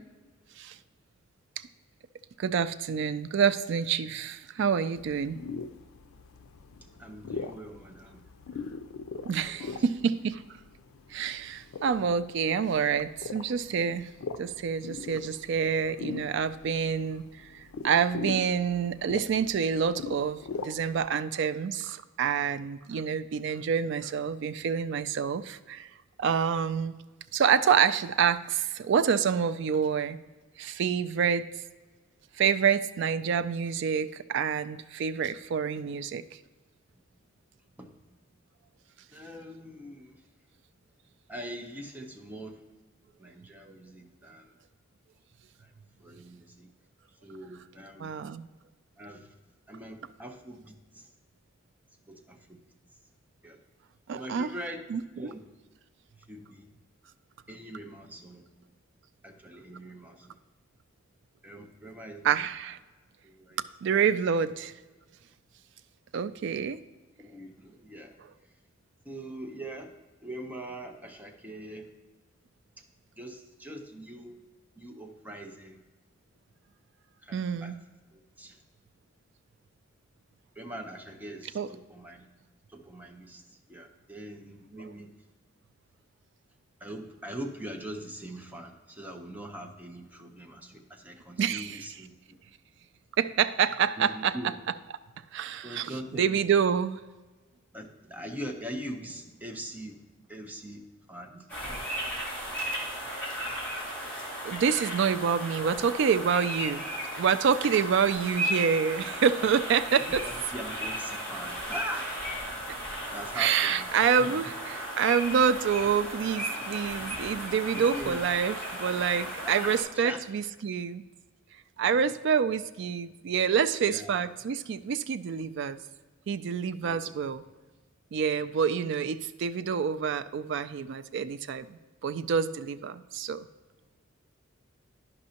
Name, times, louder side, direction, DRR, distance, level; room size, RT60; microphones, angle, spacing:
voice 1, 2.4-5.4 9.2-10.4 11.1-14.1 14.4-17.2 17.5-25.9 26.2-27.0 27.3-30.2 30.6-31.5 32.4-36.2 48.0-48.5 54.1-54.5 54.9-55.0 62.2-62.8 63.8-64.7 66.1-66.8 77.3-77.8 81.5-81.7 91.4-91.9 93.2-94.7 95.3-97.0 104.4-106.8 107.2-110.3 113.3-121.0 121.8-125.8 126.3-127.4 128.1-133.5, right 7 dB, 60° right, 12 dB, 0.3 m, -27 dB
sound 1, 5.0-21.1, left 4 dB, 90° left, 0.4 m, -41 dB
voice 2, 6.8-8.3 9.4-9.8 37.8-38.0 39.1-40.2 41.3-42.6 43.2-44.5 45.6-45.7 46.0-46.7 47.2-48.1 49.0-49.3 49.7-51.1 52.1-52.6 53.4-53.6 54.1-54.8 55.2-55.5 56.3-56.7 57.5-58.4 59.2-60.4 61.4-62.5 63.2-63.6 63.9-64.0 66.6-66.7 67.2-68.2 69.0-70.0 70.2-71.9 73.2-74.4 74.8-75.8 77.2-77.7 78.1-78.6 80.6-82.3 82.7-85.1 86.8-92.1 94.0-94.5 95.6-96.4 97.7-100.0 100.3-100.8 101.1-101.4 110.0-112.3 113.1-113.9 114.2-114.5 117.7-118.2 119.4-120.2 121.8-122.0 123.8-124.2 126.8-127.1, right 1 dB, 10° right, 2 dB, 0.6 m, -42 dB
sound 2, 101.5-119.8, right 1 dB, 10° left, 2.0 m, -35 dB
11.5 x 5.3 x 2.8 m, 1.3 s
head